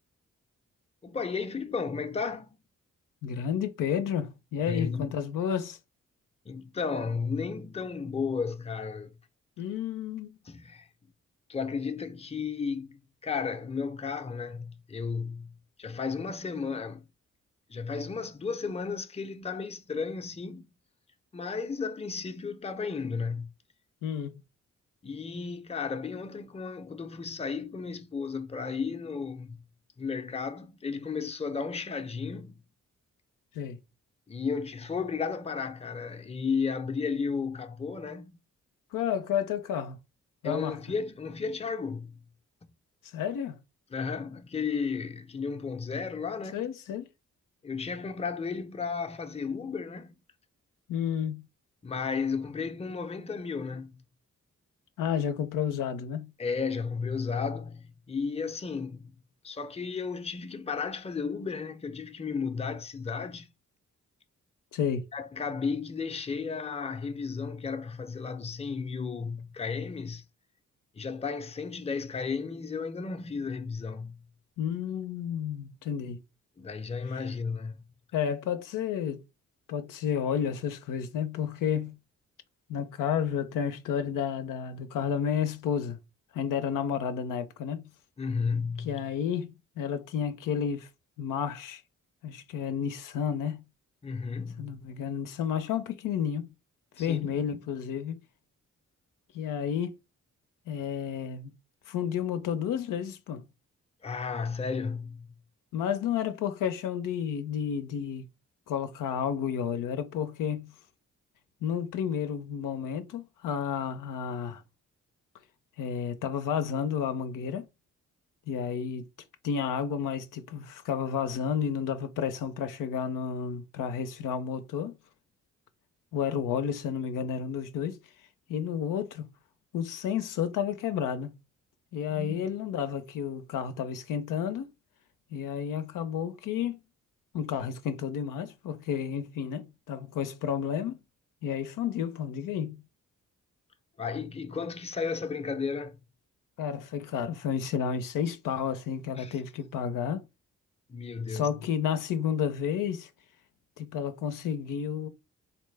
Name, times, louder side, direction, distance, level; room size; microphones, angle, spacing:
voice 1, 1.0-2.6 4.6-5.2 6.5-9.1 10.5-10.9 11.5-17.0 17.7-20.7 21.3-23.5 25.0-29.6 30.0-32.6 34.3-38.4 40.4-42.2 43.9-46.7 47.6-50.2 51.8-54.0 56.4-59.1 59.4-63.5 65.1-70.2 70.9-74.2 76.6-77.8 88.2-89.0 94.0-94.8 97.0-97.6 104.0-105.3 132.1-132.5 144.0-146.0 149.2-149.4 150.9-151.5, left 5 dB, 20° left, 0.5 m, -34 dB
voice 2, 3.2-5.8 9.6-10.3 24.0-24.4 33.6-33.8 38.9-40.0 40.4-40.8 43.1-43.6 46.5-47.1 50.9-51.4 55.0-56.3 64.7-65.1 74.6-76.2 78.1-79.2 79.7-82.0 82.7-86.0 86.3-87.9 88.8-90.9 91.2-91.8 92.2-93.6 94.6-96.5 97.0-98.2 99.3-100.0 100.7-101.5 101.9-103.4 105.7-108.3 108.7-110.7 111.6-114.6 115.8-117.7 118.5-119.1 119.4-125.0 126.1-128.0 128.5-129.2 129.7-131.3 131.9-134.7 135.3-136.8 137.3-141.0 141.4-142.8 146.6-150.2 151.3-153.1 153.8-155.1, left 8 dB, 90° left, 0.5 m, -31 dB
4.1 x 2.1 x 3.2 m
cardioid pair, 70°, 31 cm